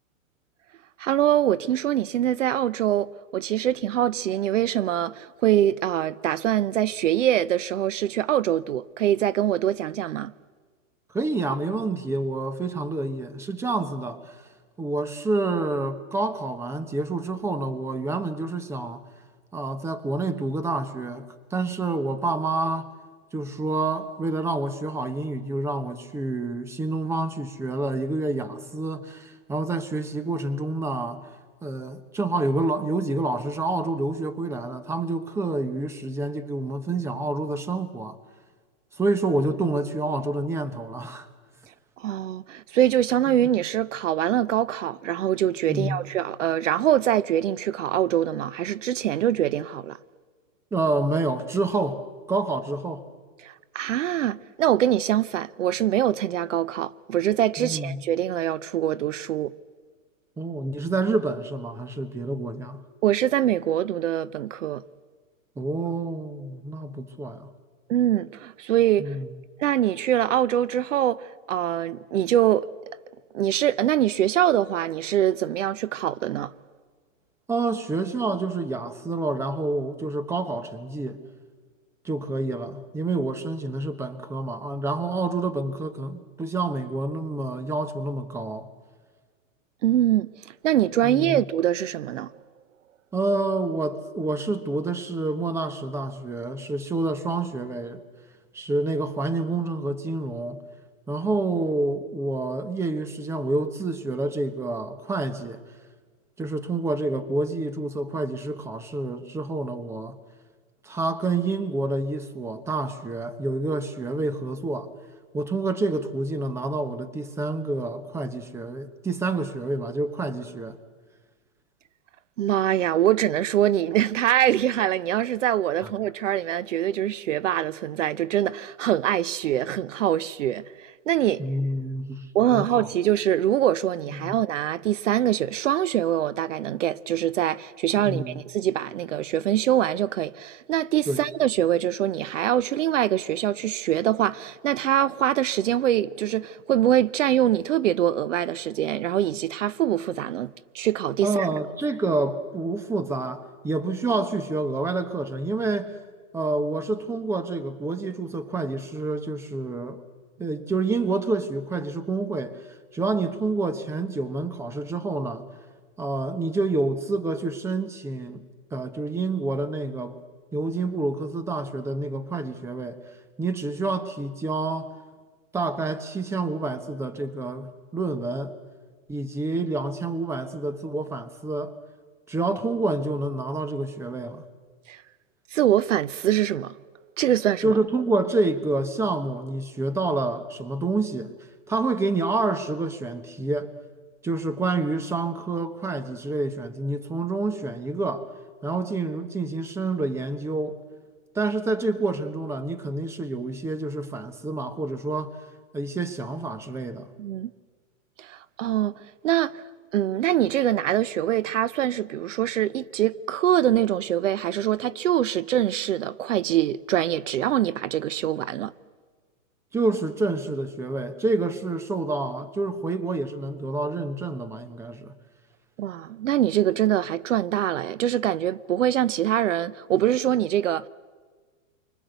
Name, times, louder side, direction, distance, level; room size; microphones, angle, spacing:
voice 1, 1.0-10.3 42.0-50.0 53.4-59.5 63.0-64.8 67.9-69.2 69.6-72.7 73.3-76.5 89.8-92.3 122.4-131.4 132.3-151.5 184.9-185.0 185.5-186.8 187.2-187.7 207.2-207.5 208.2-208.9 209.2-209.7 209.9-218.7 225.8-230.9, right 12 dB, 65° right, 0.8 m, -24 dB
voice 2, 11.1-14.4 14.8-19.0 19.5-22.9 23.3-31.3 31.6-38.2 38.9-41.3 45.7-46.0 50.7-53.0 57.6-58.0 60.4-62.8 65.6-67.5 69.0-69.3 77.5-81.2 82.0-88.7 91.0-91.4 93.1-98.0 98.5-100.6 101.1-105.6 106.4-110.2 110.8-114.9 115.3-120.8 131.4-132.9 134.1-134.4 138.0-138.4 141.1-141.2 151.2-155.9 156.3-160.0 160.4-162.6 162.9-165.5 166.0-168.4 168.7-170.2 170.5-173.0 173.4-174.9 175.5-178.5 179.1-181.7 182.3-184.4 187.6-191.3 191.7-193.7 194.2-198.3 198.6-200.8 201.3-205.4 205.7-207.1 219.7-225.1, right 2 dB, 5° right, 1.1 m, -28 dB
29.5 x 24.5 x 8.1 m
hypercardioid pair, 145°, 40 cm